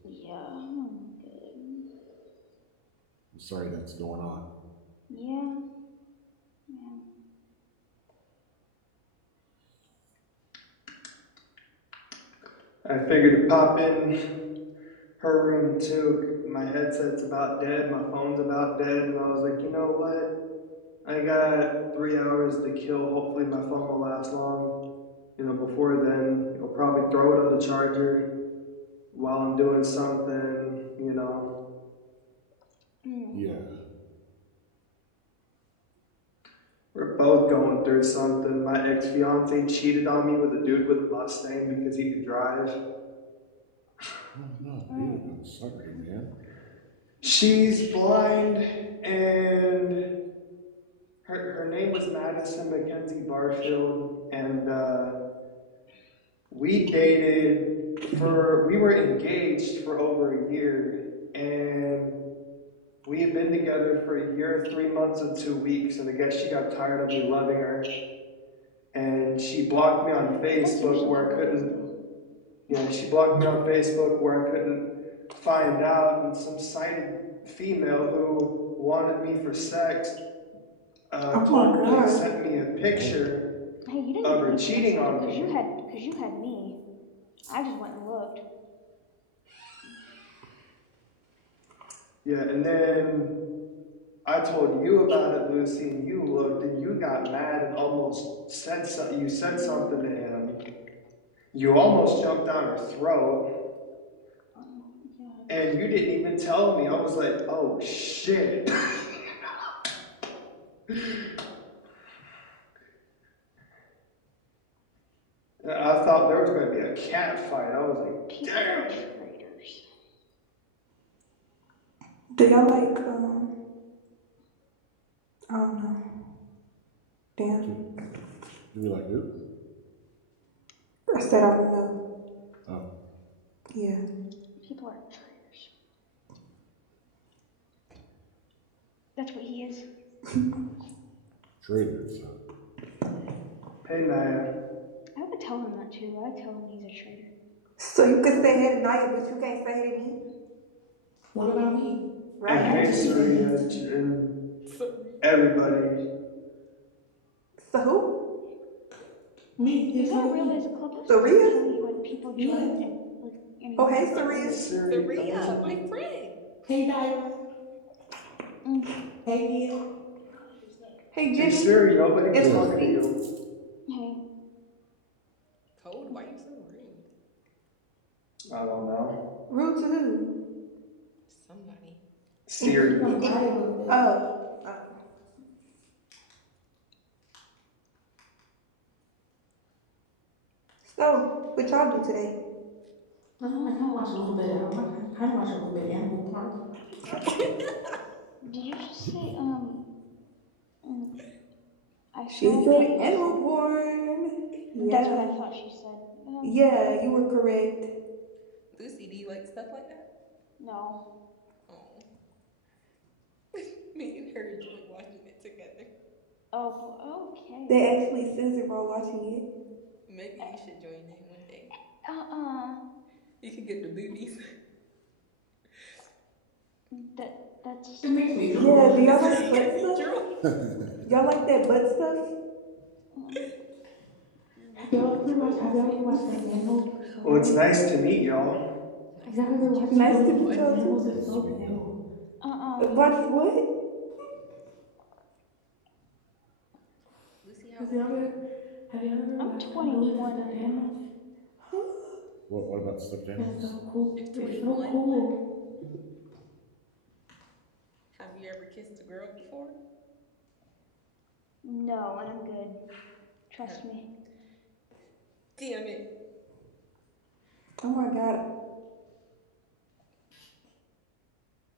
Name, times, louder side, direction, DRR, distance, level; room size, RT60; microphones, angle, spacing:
voice 1, 0.0-1.9 5.1-5.7 6.7-7.1 33.0-33.4 40.6-40.7 44.6-45.3 45.9-46.1 47.2-47.3 55.9-56.2 70.2-71.9 72.7-73.0 83.9-86.7 87.5-88.3 89.8-90.0 99.4-100.1 100.6-100.7 104.5-105.5 118.3-120.0 134.6-135.7 139.2-139.9 145.2-147.3 148.3-148.5 152.6-153.2 160.0-163.3 163.6-164.6 167.9-168.0 168.6-168.9 170.4-170.5 173.9-174.2 176.1-176.2 193.4-194.0 198.4-199.8 200.8-201.1 202.1-203.4 204.8-206.6 210.6-211.0 216.5-217.8 220.4-220.5 221.3-222.8 226.9-227.3 227.6-228.7 233.2-233.5 242.4-243.0 249.4-250.9 261.6-262.8 263.5-264.0, left 5 dB, 75° left, 7 dB, 1.1 m, -35 dB
voice 2, 3.3-4.4 33.3-33.8 44.3-46.3 82.9-83.2 87.4-87.5 127.7-127.8 128.7-129.2 132.7-132.9 141.6-142.4 172.4-172.7 173.2-173.3 230.4-231.1 241.1-241.8 252.5-253.7, right 6 dB, 85° right, 2 dB, 1.0 m, -32 dB
voice 3, 12.8-14.3 15.2-20.3 21.0-21.7 21.9-24.7 25.4-28.2 29.1-31.5 36.9-42.8 44.0-44.3 47.2-50.1 51.3-55.1 56.5-57.7 58.0-61.0 61.3-62.1 63.1-67.8 68.9-71.7 72.7-74.8 75.4-77.1 77.4-78.5 78.8-80.1 81.1-83.4 84.2-85.4 92.2-93.3 94.2-98.2 98.5-100.5 101.5-103.5 105.5-110.3 110.9-111.5 112.0-112.5 115.6-118.1 118.4-118.9 122.7-122.8 143.9-144.5 152.5-154.3 155.2-156.0 164.1-164.2 164.5-165.7 170.3-170.4 170.8-170.9 171.4-173.1 178.4-179.1 182.5-183.0 237.2-238.6, left 2 dB, 45° left, 0 dB, 1.5 m, -25 dB
voice 4, 81.3-82.2 89.5-90.3 122.4-123.5 125.5-126.0 127.4-127.6 128.0-128.1 128.4-128.5 131.1-131.9 133.7-134.0 140.2-140.5 147.8-150.1 152.4-152.7 157.7-158.0 161.1-161.5 163.8-164.5 168.1-168.2 168.9-169.0 171.1-171.6 172.3-173.0 179.5-180.3 182.6-182.7 183.9-184.3 184.6-184.8 191.0-191.2 191.6-192.3 197.1-197.3 202.3-204.3 204.7-205.1 206.4-207.7 217.7-219.4 228.5-230.0 231.1-232.1 239.9-241.0 242.8-243.6 251.6-251.9 255.8-256.0 267.8-268.4, right 3 dB, 55° right, 3 dB, 0.8 m, -23 dB
voice 5, 151.3-152.0 152.6-153.7 159.0-159.1 159.6-160.5 162.4-162.7 166.7-167.3 169.3-169.8 182.6-183.9 193.4-196.5 228.0-228.9 234.7-236.8 237.2-237.7 239.2-241.9 247.8-248.3 248.9-250.1 250.3-250.9 253.4-254.1 254.3-255.3 270.3-270.4, left 2 dB, 90° left, -5 dB, 1.8 m, -27 dB
voice 6, 154.7-155.3 164.9-166.7 170.6-170.7 175.8-177.0 181.5-181.9 197.0-198.0 198.6-198.8 201.2-201.3 204.5-204.6 208.7-210.0 211.7-212.0 213.5-215.9 220.1-221.7 223.4-224.6 225.7-226.1 229.1-230.2 231.3-231.9 233.3-233.6 234.6-234.9 235.4-237.2 239.2-239.7 240.0-240.6 247.4-248.3 254.1-255.0 258.2-259.7 263.6-263.8 265.6-266.0, right 1 dB, ahead, 1 dB, 0.5 m, -39 dB
5.6 x 5.2 x 6.4 m, 1.5 s
omnidirectional pair, 1.5 m